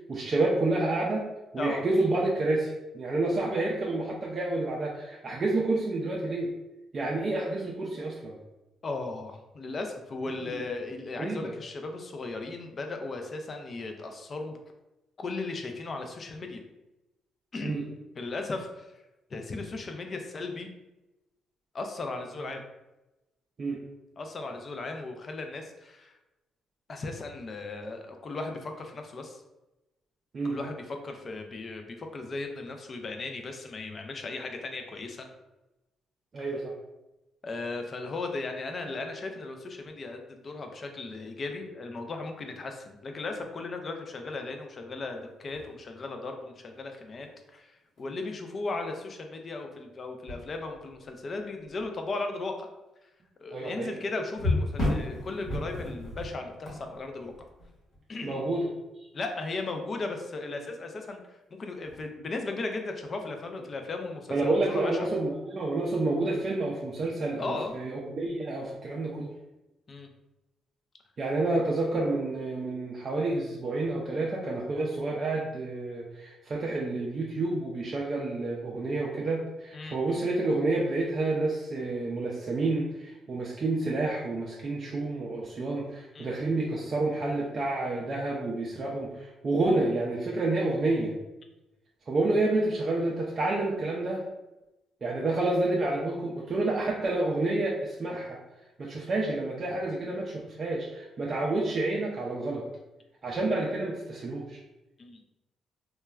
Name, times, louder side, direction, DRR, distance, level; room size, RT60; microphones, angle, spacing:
voice 1, 0.1-1.3 1.5-6.5 6.9-8.4 11.1-11.5 17.6-17.8 22.4-22.5 23.6-23.8 30.3-30.6 36.3-36.7 53.5-53.9 58.2-58.7 64.3-69.3 71.2-91.2 92.1-94.2 95.0-98.4 98.8-102.7 103.2-104.6, right 2 dB, 40° right, -3 dB, 0.4 m, -29 dB
voice 2, 8.8-14.6 15.2-16.6 17.5-17.9 18.1-19.0 19.3-20.7 21.7-22.6 24.2-26.2 26.9-29.4 30.4-35.3 36.4-36.5 37.4-52.7 53.0-53.1 53.4-57.3 58.1-58.4 59.1-65.1 67.4-67.7 69.9-70.1 79.7-80.0 86.1-86.3 105.0-105.2, left 3 dB, 40° left, 4 dB, 0.4 m, -36 dB
sound 1, 45.3-45.7 47.2-47.3 48.0-48.1 50.3-51.1 51.6-51.8 54.3-58.0 61.8-62.0, left 1 dB, 65° left, 0.9 m, -32 dB
3.0 x 2.2 x 2.3 m, 1.0 s
cardioid pair, 90°, 0 cm